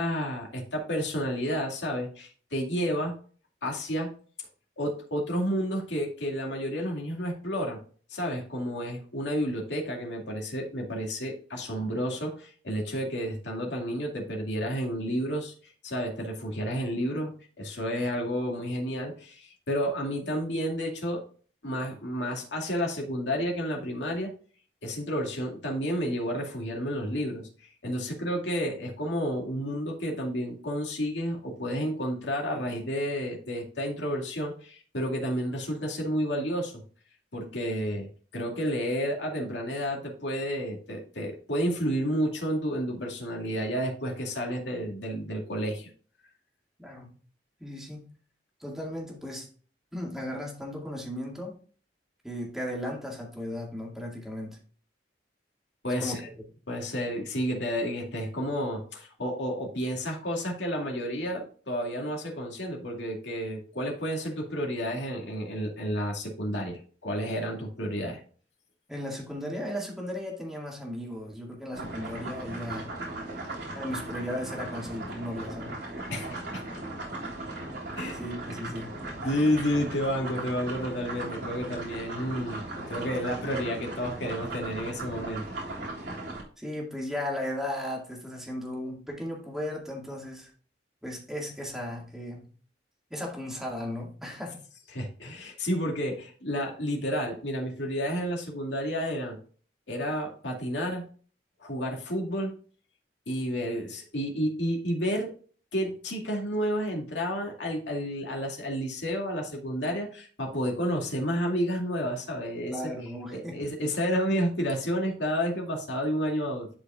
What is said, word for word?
esta esta personalidad, ¿sabes? Te lleva hacia ot- otros mundos que, que la mayoría de los niños no exploran, ¿sabes? Como es una biblioteca, que me parece, me parece asombroso el hecho de que estando tan niño te perdieras en libros, ¿sabes? Te refugiaras en libros, eso es algo muy genial. Pero a mí también, de hecho, más, más hacia la secundaria que en la primaria, esa introversión también me llevó a refugiarme en los libros. Entonces creo que es como un mundo que también consigues o puedes encontrar a raíz de, de esta introversión, pero que también resulta ser muy valioso, porque creo que leer a temprana edad te puede, te, te puede influir mucho en tu, en tu personalidad ya después que sales de- del del colegio. Claro, sí, sí, sí. Totalmente, pues agarras tanto conocimiento que te adelantas a tu edad, ¿no? Prácticamente. Es Puede como ser, que, puede ser, sí, que, te, que estés como, o, o, o piensas cosas que la mayoría todavía no hace consciente, porque que, ¿cuáles pueden ser tus prioridades en, en, en- en la secundaria? ¿Cuáles eran tus prioridades? en la secundaria, en la secundaria ya tenía más amigos. Yo creo que en la secundaria ya una de mis prioridades era conseguir novia, ¿sabes? Sí, sí, sí. Sí, sí, te banco, te banco totalmente. Creo que también, mm, creo que es la prioridad que todos queremos tener en ese momento. Sí, pues ya la edad, te estás haciendo un pequeño puberto, entonces, pues es esa, eh, esa punzada, ¿no? Sí, porque la literal, mira, mis prioridades en la secundaria eran, era patinar, jugar fútbol y ver, y, y, y, y ver qué chicas nuevas entraban al, al, a la- al liceo, a la secundaria, para poder conocer más amigas nuevas, ¿sabes? Ese- Claro, e- e- esas eran mis aspiraciones cada vez que pasaba de un año a otro.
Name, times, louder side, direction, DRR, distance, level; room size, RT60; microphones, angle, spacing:
voice 1, 0.0-3.2 3.6-4.1 4.8-7.8 8.1-15.5 15.8-21.2 21.6-24.3 24.8-27.5 27.8-36.8 37.3-38.1 38.3-45.9 55.8-56.3 56.7-68.2 76.1-76.6 78.0-78.2 79.2-85.5 94.9-99.4 99.9-101.1 101.6-102.6 103.3-105.3 105.7-112.9 113.3-116.7, equal, 85° left, 0 dB, 2.3 m, -31 dB
voice 2, 46.8-47.1 47.6-48.0 48.6-49.5 49.9-51.6 52.2-54.6 56.0-56.2 68.9-72.9 73.7-75.8 78.1-78.9 86.6-90.5 91.0-92.5 93.1-94.6 112.7-113.6, left 1 dB, ahead, -2 dB, 2.1 m, -36 dB
sound 1, 71.7-86.4, right 2 dB, 70° right, 3.4 m, -37 dB
11.5 x 4.9 x 2.4 m, 0.42 s
head